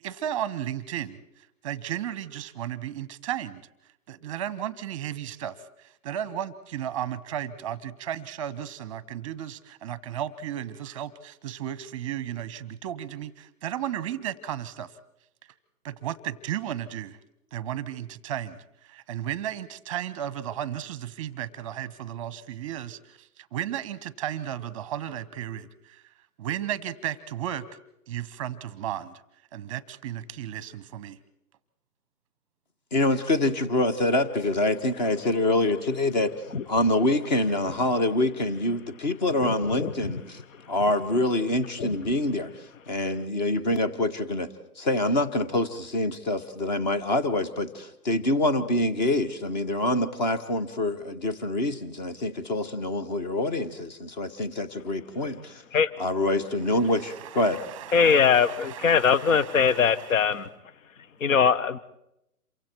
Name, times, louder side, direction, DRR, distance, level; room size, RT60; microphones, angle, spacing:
voice 1, 0.0-3.6 4.1-14.9 15.8-17.2 17.5-27.7 28.1-29.2 29.5-31.2 56.7-60.3, right 11 dB, 20° right, 19 dB, 0.9 m, -34 dB
voice 2, 32.9-36.3 36.7-40.4 40.7-42.5 42.9-44.5 44.8-55.6 56.0-57.6, left 1 dB, 30° left, 11 dB, 1.2 m, -26 dB
voice 3, 39.4-40.1 41.8-41.9 55.7-55.9 57.9-60.5 61.2-61.8, left 6 dB, 55° left, 16 dB, 1.3 m, -22 dB
28.0 x 23.5 x 4.6 m, 0.81 s
figure-of-eight pair, 145°, 46 cm